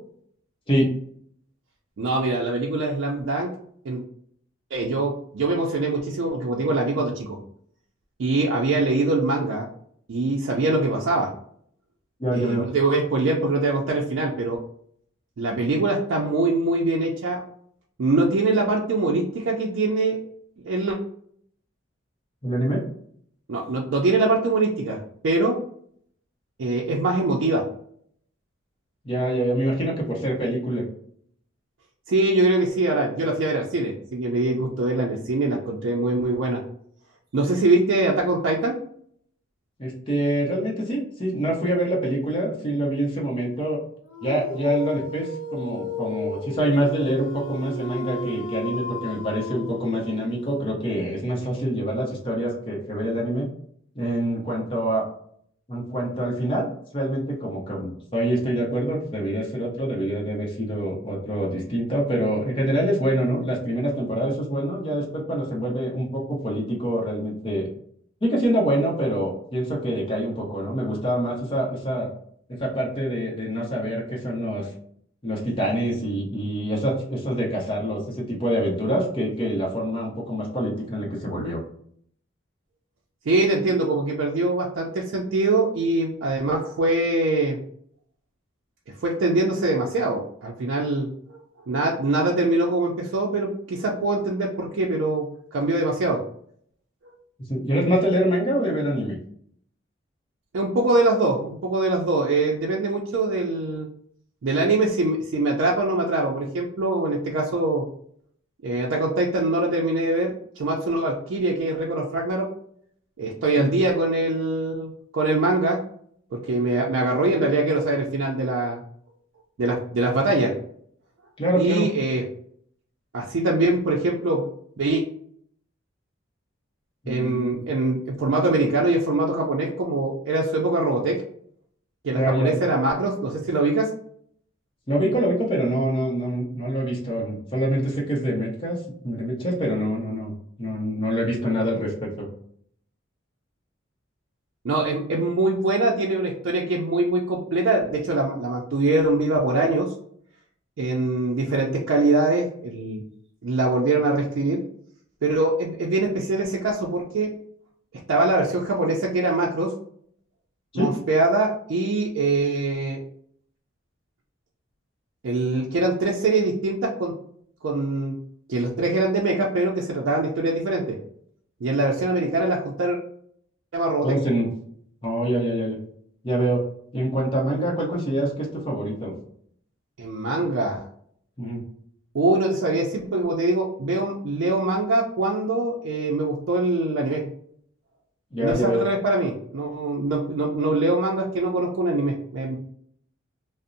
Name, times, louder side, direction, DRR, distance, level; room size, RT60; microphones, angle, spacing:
voice 1, 2.0-3.5 3.9-4.0 4.7-7.4 8.2-9.7 10.1-11.3 12.3-14.6 15.4-17.4 18.0-20.2 20.6-21.0 23.5-25.6 26.6-27.6 32.1-36.6 37.3-38.8 83.3-87.6 89.0-91.4 91.7-95.3 95.5-96.2 100.5-103.9 104.4-107.8 108.6-112.5 113.2-115.8 116.3-118.8 119.6-120.5 121.6-122.2 123.1-124.4 124.8-125.0 127.1-131.2 132.0-133.9 144.6-149.9 150.8-153.0 153.4-154.6 155.2-157.3 158.1-159.7 160.7-163.0 165.2-167.1 167.6-168.2 168.5-171.0 171.6-173.0 173.7-174.2 180.0-180.8 182.1-187.2 188.4-192.6, right 2 dB, 70° right, -2 dB, 0.4 m, -23 dB
voice 2, 12.2-12.7 22.4-22.8 29.0-30.8 39.8-43.8 44.2-53.5 54.0-55.1 55.7-56.7 56.9-67.7 68.2-72.1 72.5-74.7 75.2-81.6 97.5-99.2 113.6-113.7 121.4-121.9 127.0-127.6 132.1-132.6 134.9-140.3 140.6-142.3 160.7-160.9 174.0-174.5 175.0-175.8 176.2-176.6 176.9-179.1 181.4-181.6 188.3-188.8, right 1 dB, 25° left, -3 dB, 0.7 m, -25 dB
Dog, 44.1-50.4, left 2 dB, 65° left, 0.5 m, -33 dB
2.5 x 2.0 x 2.5 m, 0.63 s
head